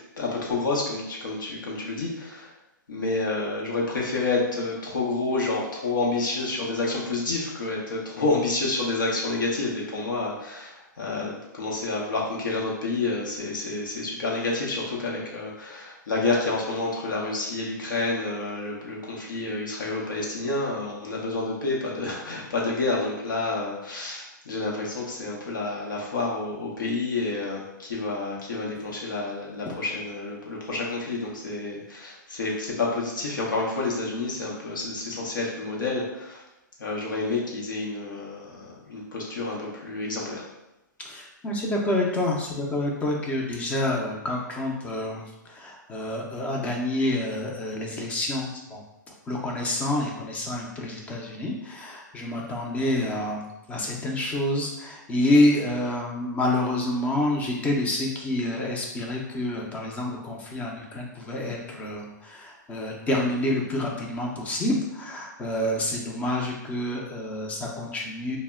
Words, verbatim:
un peu trop grosse, comme tu, comme tu, comme tu le dis. Mais euh, j'aurais préféré être euh, trop gros, genre trop ambitieux sur des actions positives que être trop ambitieux sur des actions négatives. Et pour moi, euh, commencer à vouloir conquérir notre pays, euh, c'est c'est- c'est super négatif, surtout qu'avec euh, la guerre qui est en ce moment entre la Russie et l'Ukraine, euh, le, le conflit euh, israélo-palestinien, euh, on a besoin de paix, pas de, pas de guerre. Donc là, euh, j'ai l'impression que c'est un peu la, la foire au, au pays et euh, qui va, qui va déclencher la, la prochaine, le, le prochain conflit. Donc c'est, c'est, c'est pas positif. Et encore une fois, les États-Unis, c'est un peu, c'est c'est censé être le modèle. Euh, j'aurais aimé qu'ils aient une, euh, une posture un peu plus exemplaire. Je suis d'accord avec toi. Je suis d'accord avec toi que déjà, euh, quand Trump euh, euh, a gagné euh, euh, les élections, bon, le connaissant et connaissant un peu les États-Unis, je m'attendais à, à certaines choses et euh, malheureusement, j'étais de ceux qui euh, espéraient que, euh, par exemple, le conflit en Ukraine pouvait être euh, euh, terminé le plus rapidement possible. Euh, c'est dommage que euh, ça continue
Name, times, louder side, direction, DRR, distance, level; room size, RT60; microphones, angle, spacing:
voice 1, 0.2-2.5 2.9-36.4 36.8-40.4, left 3 dB, 80° left, -3 dB, 0.8 m, -29 dB
voice 2, 41.0-48.8 49.3-68.4, left 1 dB, 15° left, -1 dB, 0.5 m, -28 dB
2.1 x 2.0 x 3.5 m, 0.95 s
hypercardioid pair, 125°, 10 cm